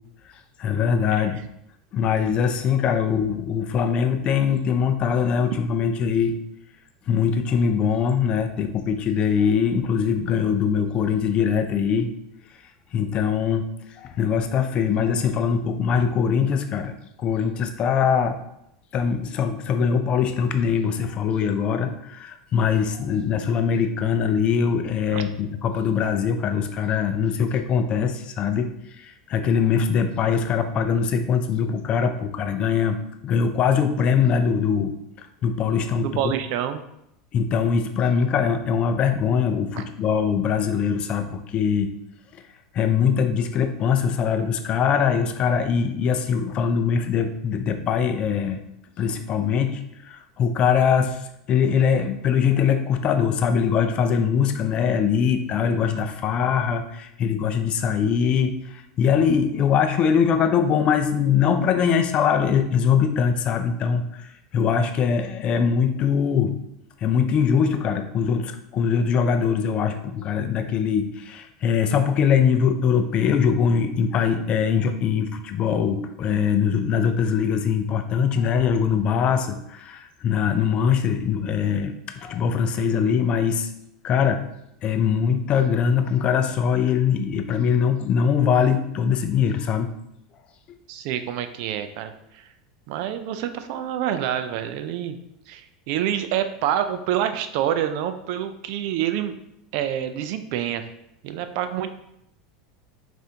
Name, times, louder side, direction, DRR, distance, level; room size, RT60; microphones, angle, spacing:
voice 1, 0.6-1.4 1.9-6.4 7.1-12.1 12.9-13.7 14.0-18.4 18.9-28.7 29.0-33.0 33.2-35.0 35.4-36.3 37.3-41.9 42.7-48.6 49.0-51.2 51.5-66.6 67.0-83.7 84.0-84.4 84.8-89.9, left 7 dB, 40° left, 8 dB, 0.4 m, -22 dB
voice 2, 36.0-36.8 39.8-39.9 90.9-92.5 92.9-95.2 95.5-99.4 99.7-100.8 101.2-101.9, right 10 dB, 65° right, 10 dB, 0.4 m, -27 dB
5.4 x 2.5 x 2.8 m, 0.79 s
hypercardioid pair, 100°, 3 cm